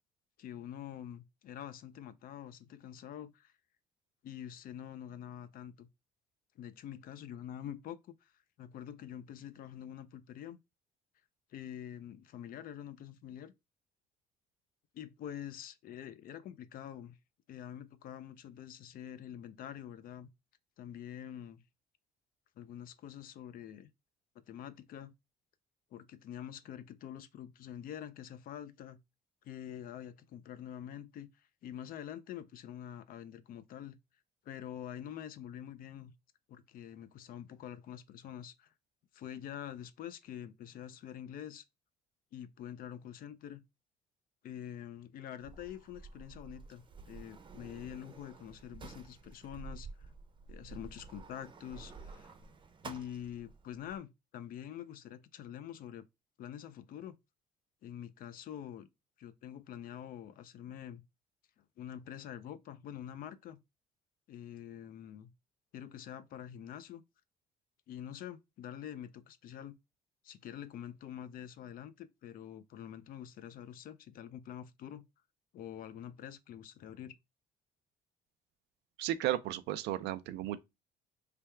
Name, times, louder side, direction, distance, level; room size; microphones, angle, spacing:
voice 1, 0.4-3.5 4.2-5.9 6.6-8.3 8.6-10.6 11.5-13.5 14.9-17.2 17.5-20.3 20.8-21.6 22.6-23.9 24.5-25.1 25.9-29.0 29.4-31.3 31.6-34.0 34.5-36.1 36.5-38.7 39.1-41.6 42.3-43.6 44.4-50.1 50.5-52.3 52.8-56.1 56.4-57.2 57.8-58.9 59.2-61.0 61.6-63.6 64.3-65.3 65.7-67.0 67.9-69.8 70.2-75.0 75.5-77.1, left 10 dB, 60° left, 0.5 m, -46 dB
Sliding door, 45.4-54.0, right 4 dB, 30° right, 0.7 m, -51 dB
voice 2, 79.0-80.6, right 13 dB, 80° right, 0.4 m, -34 dB
3.4 x 2.2 x 4.3 m
cardioid pair, 110°, 17 cm